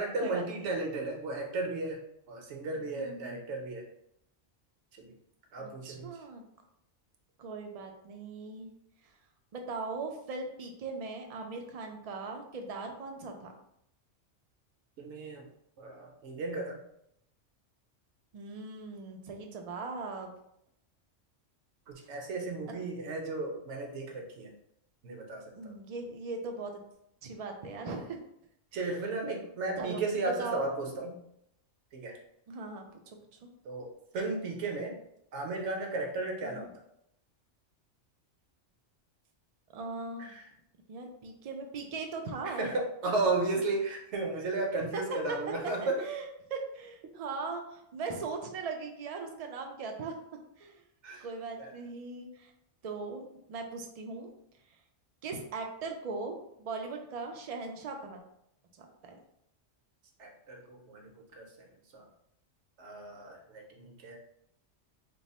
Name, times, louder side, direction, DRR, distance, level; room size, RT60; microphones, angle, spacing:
voice 1, 0.0-2.0 2.3-3.8 5.0-5.1 5.5-6.1 15.0-15.5 15.8-16.8 21.9-24.5 25.0-25.7 28.7-31.1 31.9-32.2 33.6-34.9 35.3-36.7 40.2-40.5 42.4-46.1 51.0-51.3 51.6-51.8 60.2-61.7 61.9-62.1 62.8-64.2, right 3 dB, 75° right, 1 dB, 1.0 m, -34 dB
voice 2, 3.0-3.4 5.6-6.4 7.4-8.7 9.5-13.5 18.3-20.3 25.5-26.8 27.2-28.2 28.7-29.0 29.8-30.0 30.4-30.7 32.5-33.5 36.4-36.7 39.7-40.4 40.9-42.6 44.8-45.0 45.5-45.6 45.8-50.2 50.6-50.8 51.2-52.5 52.8-54.3 55.2-58.2 58.8-59.2, right 4 dB, 55° right, 3 dB, 0.4 m, -39 dB
3.3 x 2.0 x 4.0 m, 0.76 s
omnidirectional pair, 1.2 m